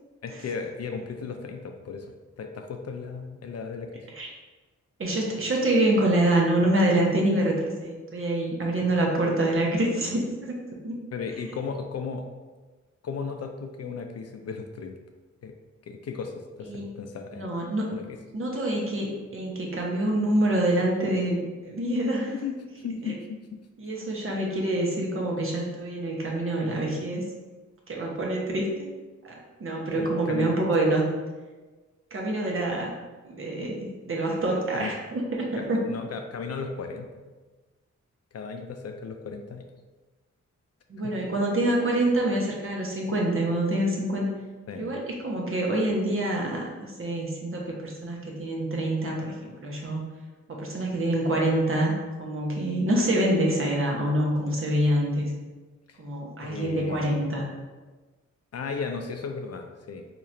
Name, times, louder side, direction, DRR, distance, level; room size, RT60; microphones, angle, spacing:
voice 1, 0.2-4.1 11.1-12.3 13.0-15.0 15.4-15.5 15.9-17.5 17.9-18.0 22.3-23.6 30.0-30.5 34.7-34.9 35.6-37.1 38.3-39.7 41.0-41.3 44.7-45.0 55.9-56.0 56.4-57.5 58.5-60.1, left 5 dB, 60° left, 5 dB, 0.4 m, -35 dB
voice 2, 5.0-10.5 10.8-11.0 16.6-16.9 17.3-17.9 18.3-22.3 23.0-23.1 23.8-27.2 27.9-28.9 29.2-31.0 32.1-32.9 33.2-35.8 40.9-44.3 44.8-50.0 50.5-51.9 52.2-55.3 56.0-57.5, right 1 dB, 45° right, -2 dB, 0.9 m, -26 dB
2.9 x 2.4 x 4.2 m, 1.3 s
cardioid pair, 70°, 29 cm